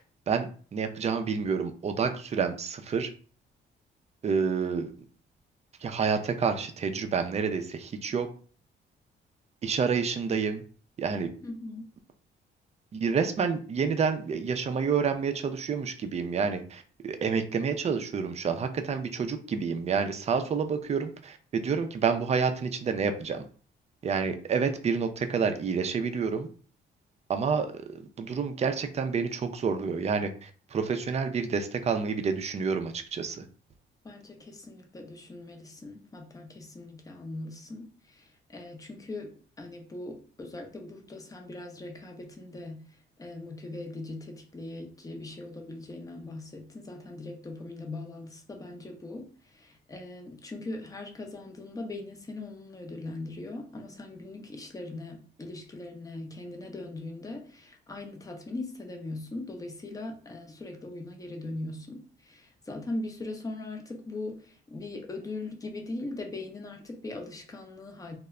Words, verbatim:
Ben ne yapacağımı bilmiyorum. Odak sürem sıfır. Ee, ya hayata karşı tecrübem neredeyse hiç yok. İş arayışındayım. Yani Hı hı. resmen yeniden yaşamayı öğrenmeye çalışıyormuş gibiyim. Yani e, emeklemeye çalışıyorum şu an. Hakikaten bir çocuk gibiyim. Yani sağa sola bakıyorum ve diyorum ki ben bu hayatın içinde ne yapacağım? Yani evet bir noktaya kadar iyileşebiliyorum ama e, bu durum gerçekten beni çok zorluyor. Yani profesyonel bir destek almayı bile düşünüyorum açıkçası. Bence kesinlikle düşünmelisin. Hatta kesinlikle almalısın. E, çünkü hani bu özellikle burada sen biraz rekabetin de e, motive edici, tetikleyici bir şey olabileceğinden bahsettin. Zaten direkt dopaminle bağlantısı da bence bu. E, çünkü her kazandığında beynin seni onunla ödüllendiriyor. Ama sen günlük işlerine, ilişkilerine, kendine döndüğünde aynı tatmini hissedemiyorsun. Dolayısıyla e, sürekli oyuna geri dönüyorsun. Zaten bir süre sonra artık bu bir ödül gibi değil de beynin artık bir alışkanlığı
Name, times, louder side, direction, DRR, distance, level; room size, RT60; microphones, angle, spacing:
voice 1, 0.3-3.1 4.2-4.9 5.8-8.3 9.6-10.6 11.0-11.3 12.9-23.4 24.0-26.5 27.3-33.5, right 5 dB, 35° right, 7 dB, 0.4 m, -29 dB
voice 2, 11.4-11.9 34.0-68.2, left 2 dB, 15° left, 2 dB, 0.6 m, -40 dB
2.1 x 2.1 x 3.6 m, 0.41 s
cardioid pair, 90°, 20 cm